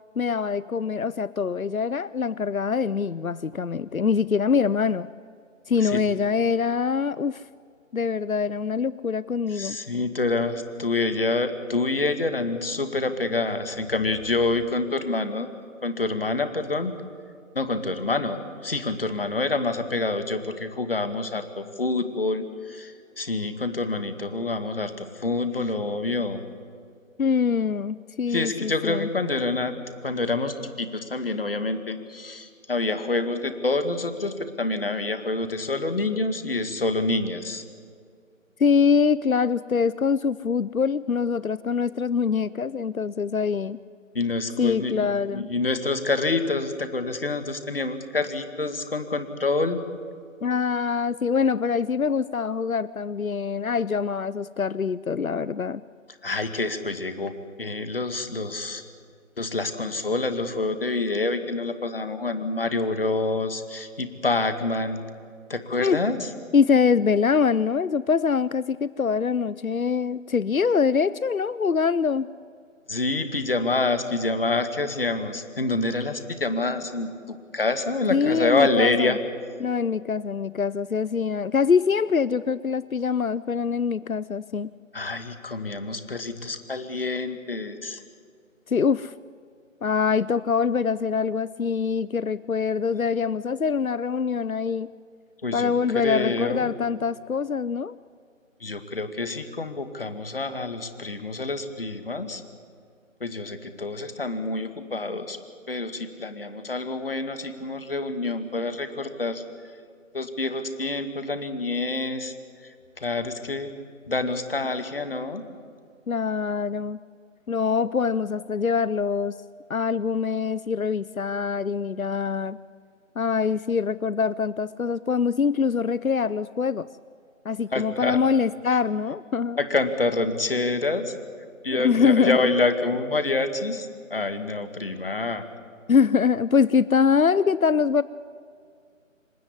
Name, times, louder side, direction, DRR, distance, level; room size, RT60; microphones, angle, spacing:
voice 1, 0.2-5.1 5.7-7.4 7.9-9.8 27.2-29.1 38.6-43.8 44.6-45.5 50.4-55.8 65.8-66.0 66.5-72.3 78.1-79.2 79.6-84.7 88.7-89.1 89.8-94.9 95.5-98.0 116.1-117.0 117.5-119.4 119.7-122.6 123.2-126.9 127.4-129.6 131.7-132.5 135.9-138.0, left 6 dB, 90° left, 19 dB, 0.7 m, -24 dB
voice 2, 9.5-15.5 15.8-16.9 17.5-26.4 28.3-37.6 44.1-49.8 56.2-57.3 57.6-58.8 59.4-65.0 65.5-66.3 72.9-79.2 84.9-88.0 95.4-95.7 96.0-96.7 98.6-102.4 103.2-105.4 105.7-109.4 110.1-112.3 113.0-113.8 114.1-115.4 127.7-128.2 129.6-131.1 131.6-135.4, left 3 dB, 45° left, 9 dB, 2.1 m, -27 dB
27.0 x 15.5 x 9.8 m, 2.2 s
figure-of-eight pair, 160°, 40 cm